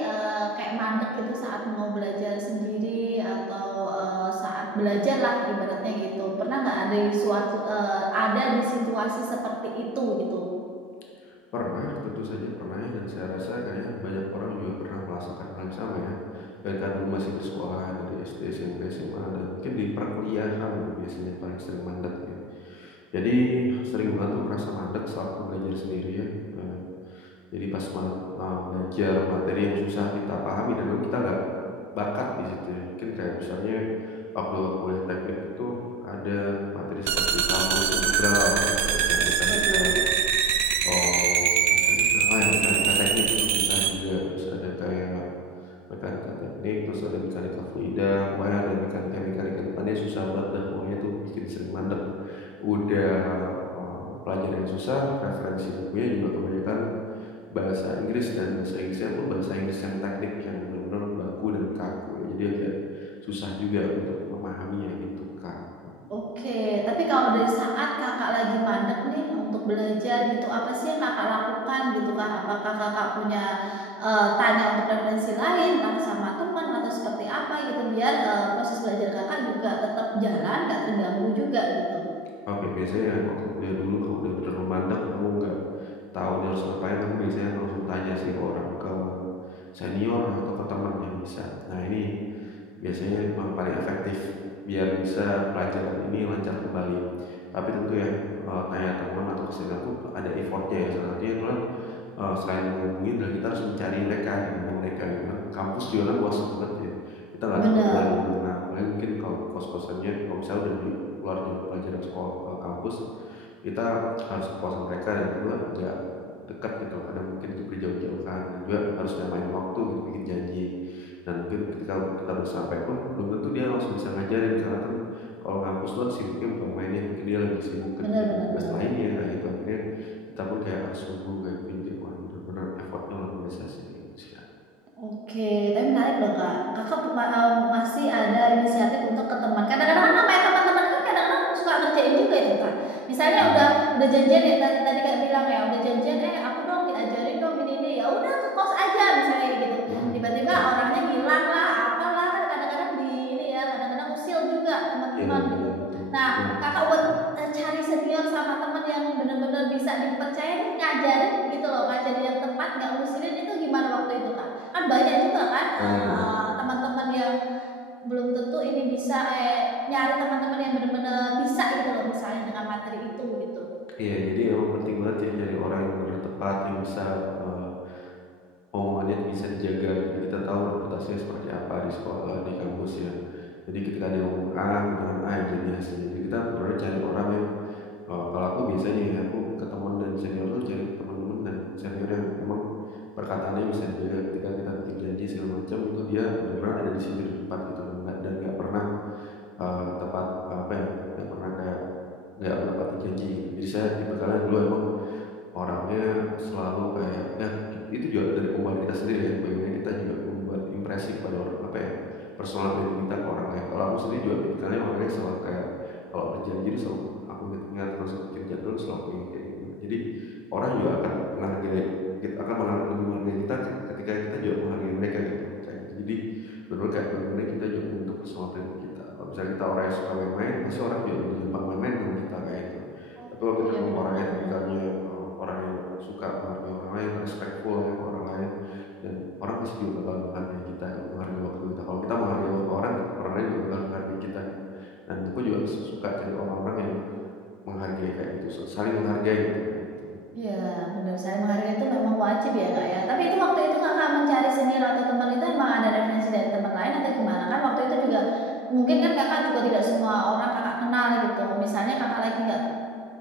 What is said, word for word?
eee, kayak mandek gitu saat mau belajar sendiri atau, eee, saat belajarlah ibaratnya gitu. Pernah nggak ada di suatu eee, ada di situasi seperti itu gitu? Pernah, tentu saja pernah dan saya rasa kayaknya banyak orang juga pernah merasakan hal yang sama ya. Baik kan dulu masih bersekolah dari S D, S M P, S M A, dan mungkin di perkuliahan biasanya paling sering mandek ya. Jadi sering banget tuh merasa mandek saat belajar sendiri ya. Eee, jadi pas ma eee, belajar materi yang susah kita pahami dan kita nggak bakat di situ ya. Mungkin kayak misalnya waktu kuliah teknik itu ada materi seperti kalkulus integral, terus kayak mekanika, oh mekanika, ah, ya mekanika teknik itu susah juga, terus ada kayak mekanika teknik, terus ada mekanika fluida, pokoknya ada mekanika-mekanika depannya susah banget dah, pokoknya tuh bikin sering mandek. Udah, eee, pelajaran yang susah, referensi bukunya juga kebanyakan bahasa Inggris dan bahasa Inggrisnya pun bahasa Inggris yang teknik yang bener-bener baku dan kaku. Jadi agak susah juga untuk memahaminya gitu, Kak. Oke, tapi kalau dari saat Kakak lagi mandek nih untuk belajar gitu, apa sih yang Kakak lakukan gitu, Kak? Apakah Kakak punya, eee, tanya untuk referensi lain, entah sama teman atau seperti apa gitu, biar, eee, proses belajar Kakak juga tetap jalan, nggak terganggu juga gitu? Oke, biasanya waktu kuliah dulu kalau udah bener mandek aku nggak tahu nih harus ngapain, aku biasanya langsung tanya sih ke orang, ke senior atau ke teman yang bisa. Nah ini biasanya memang paling efektif biar bisa pelajaran ini lancar kembali. Tapi tentu ya, eee, tanya teman atau ke senior tuh ada effort-nya ya, salah satunya adalah, eee, selain menghubungi dan kita harus mencari mereka di mana mereka gitu kan. Kampus juga kan luas banget ya, kita nggak tahu dari Bener. mana, apalagi mungkin kalau kos-kosannya kalau misalnya udah di luar jam pelajaran sekolah eee, kampus, kita harus ke kosan mereka dan kedua nggak dekat gitu, kadang mungkin itu berjauh-jauhan dan juga harus nyamain waktu gitu, bikin janji. Dan mungkin ketika kita udah sampai pun belum tentu dia langsung bisa ngajarin karena kan kalau kampus tuh sibuknya bukan main, mungkin dia lagi sibuk Bener kerjain bener tugas bener. lainnya, nah itu akhirnya kita pun kayak harus nunggu kayak gitu, wah bener-bener effort-nya luar biasa sih gitu sih, Kak. Oke, tapi menarik loh, Kak. Kakak pema eee, masih ada inisiatif untuk ke teman. Kadang-kadang kan namanya teman-teman kan kadang-kadang suka ngerjain juga itu, Kak. Misalnya udah udah janjian ya tadi tadi Kakak bilang ya, udah janjian, "Eh, aku dong diajarin dong ini ini." Ya udah ke kos aja misalnya kayak gitu. Mhm, Tiba-tiba orangnya hilang lah, apalah, kan kadang-kadang di ini ya, kadang-kadang usil juga iya teman-teman gitu. betul betul Nah, betul. Kakak buat, eee, cari senior sama teman yang bener-bener bisa dipercaya nih ngajarin gitu loh, ngajarin yang tepat, nggak ngusilin itu gimana waktu itu, Kak? Kan banyak juga kan, eee, Nah, teman-teman yang belum tentu ini bisa eh, nyari teman-teman yang bener-bener bisa gitu loh, misalnya dengan materi itu gitu. iya jadi emang penting banget ya nyari orang yang bener tepat yang bisa, eee omongannya bisa dijaga, jadi kita tahu reputasinya seperti apa di sekolah, di kampus ya. Jadi ketika dia ngomong A, beneran A yang jadi hasilnya. Jadi kita bener cari orang yang, eee, kalau aku biasanya ya, aku ke teman dan senior tuh cari teman-teman dan senior yang memang perkataannya bisa dijaga. Ketika kita bikin janji segala macam, itu dia beneran ada di situ di tempat gitu dan dan nggak pernah, eee, tepat apa ya, nggak pernah kayak nggak menepati janji gitu. Jadi saya tipikalnya dulu emang orangnya selalu kayak ya itu juga dari pembawaan kita sendiri ya, bagaimana kita juga membuat impresi kepada orang apa ya, personal branding kita ke orang lain. Kalau aku sendiri juga tipikalnya orangnya selalu kayak kalau berjanji itu selalu aku ingat-ingat, terus bikin jadwal selalu aku ingat gitu. Jadi orang juga akan menghargai kita akan menghargai lebih menghargai kita ketika kita juga menghargai mereka gitu. Kayak jadi benar kayak benar kita juga membentuk personal branding kita. Kalau misalnya kita orang yang suka main-main, pasti orang juga lebih gampang main-main dengan kita kayak gitu. Tapi kalau kita Iya memang bener orangnya bener. tipikalnya, eee, orang yang suka menghargai orang lain, respectful ya ke orang lain, dan orang pasti juga bakal menghargai kita, menghargai waktu kita. Kalau kita menghargai waktu orang, orang lain juga bakal menghargai kita. Dan aku juga su suka cari orang-orang yang menghargai kayak gitu, sa saling menghargai gitu, kayak gitu. Iya, bener, saling menghargai itu memang wajib ya, Kak, ya. Tapi itu waktu itu Kakak mencari senior atau teman itu emang ada referensi dari teman lain atau gimana? Kan waktu itu juga mungkin kan Kakak juga tidak semua orang Kakak kenal gitu. Misalnya Kakak lagi nggak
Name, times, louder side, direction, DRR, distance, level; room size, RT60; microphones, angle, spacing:
voice 1, 0.0-10.5 39.5-39.9 66.1-82.0 107.6-108.1 128.0-128.8 135.0-149.8 150.1-155.6 156.1-157.1 157.4-164.5 164.7-167.4 168.0-173.7 233.2-233.3 233.6-234.5 250.3-262.6, right 2 dB, 30° right, -2 dB, 1.3 m, -25 dB
voice 2, 11.3-22.3 22.6-26.8 27.1-31.4 31.9-39.9 40.8-41.4 41.7-45.2 45.9-52.0 52.2-56.9 57.2-65.1 65.4-65.6 65.8-65.9 82.5-92.5 92.8-94.3 94.7-110.9 111.2-115.9 116.6-132.7 133.1-134.4 143.4-143.6 149.9-150.1 150.4-150.6 155.1-156.1 156.3-156.5 157.1-157.2 165.8-166.3 174.0-178.2 178.7-192.6 193.2-198.9 199.2-201.8 202.4-205.3 205.5-217.0 217.4-221.9 222.2-223.7 224.1-235.8 236.2-237.3 237.6-244.5 244.8-247.0 247.7-250.1, left 3 dB, 50° left, -1 dB, 1.3 m, -29 dB
sound 1, 37.1-43.9, right 8 dB, 50° right, 0.5 m, -23 dB
5.5 x 4.8 x 6.1 m, 2.2 s
cardioid pair, 140°, 4 cm